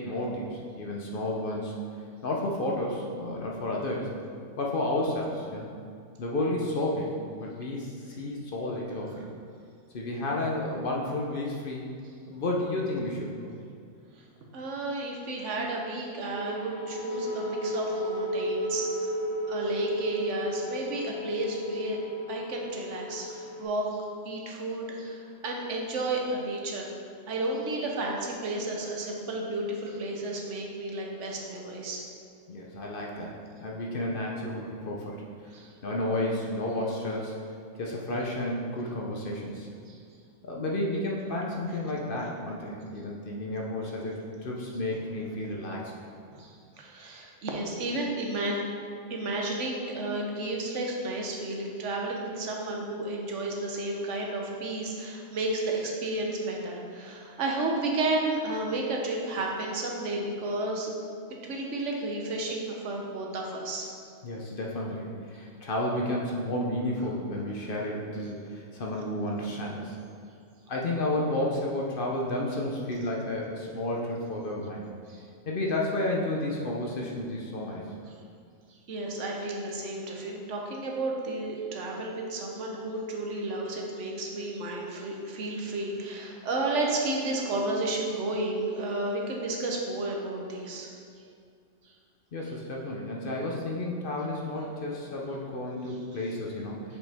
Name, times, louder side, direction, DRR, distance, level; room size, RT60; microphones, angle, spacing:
voice 1, 0.0-1.8 2.2-4.1 4.6-5.7 6.2-9.2 9.9-11.9 12.3-13.6 32.5-33.3 33.6-35.2 35.8-37.4 37.8-39.7 40.4-44.1 44.4-45.9 64.2-70.0 70.7-74.8 75.5-77.8 92.3-96.8, left 1 dB, 55° left, -2 dB, 0.8 m, -31 dB
voice 2, 14.5-19.2 19.5-22.0 22.3-26.9 27.3-32.0 35.5-35.7 39.9-40.0 46.3-48.6 49.1-60.9 61.4-63.9 67.7-67.9 75.1-75.2 78.9-90.9, right 2 dB, 85° right, 0 dB, 1.2 m, -32 dB
sound 1, 16.3-23.6, equal, 15° right, 1.6 m, -33 dB
6.6 x 5.2 x 3.4 m, 2.3 s
omnidirectional pair, 1.2 m